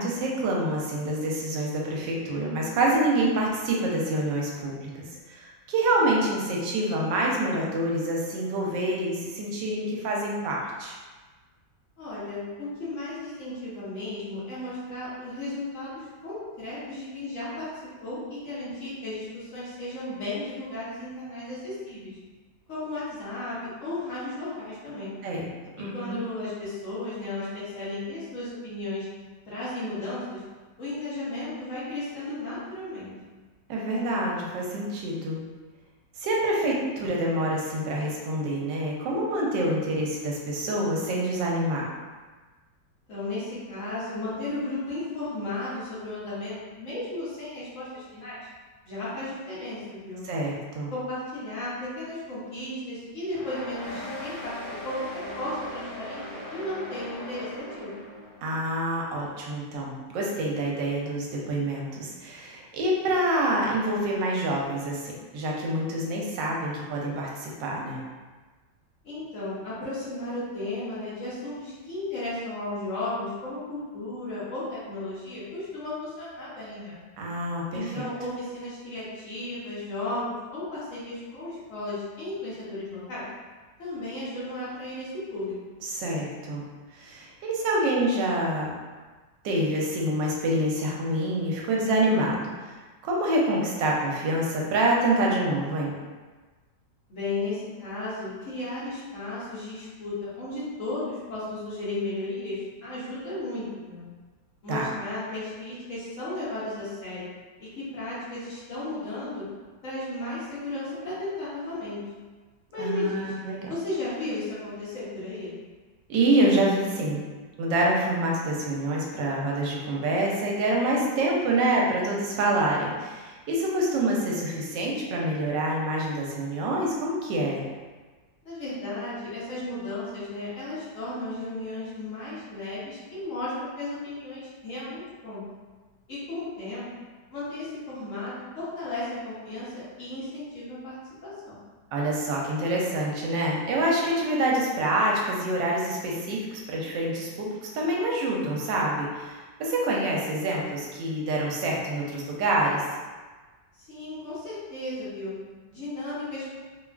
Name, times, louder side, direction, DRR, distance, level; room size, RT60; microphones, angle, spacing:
voice 1, 0.0-11.0 25.2-25.5 25.8-26.2 33.7-35.4 36.2-41.9 50.2-50.9 58.4-68.0 77.2-77.8 85.8-86.6 86.9-88.7 89.4-92.5 93.0-95.9 104.7-104.9 112.8-113.7 116.1-117.2 117.6-127.6 141.9-149.3 149.6-152.8, right 1 dB, 90° right, -2 dB, 1.3 m, -26 dB
voice 2, 12.0-17.7 18.0-22.1 22.7-25.1 25.8-29.1 29.5-30.4 30.8-33.1 43.1-48.4 48.8-50.3 50.9-54.6 54.8-56.2 56.5-58.1 69.0-76.9 77.7-83.2 83.8-85.6 97.1-104.1 104.6-107.3 107.6-109.4 109.8-112.0 112.7-113.3 113.7-115.6 128.4-135.4 136.1-136.9 137.3-140.9 141.2-141.6 153.8-155.3 155.7-156.5, left 2 dB, 55° left, -10 dB, 1.1 m, -34 dB
sound 1, 53.3-58.4, left 1 dB, 85° left, 0.4 m, -39 dB
3.4 x 2.3 x 2.3 m, 1.3 s
omnidirectional pair, 1.9 m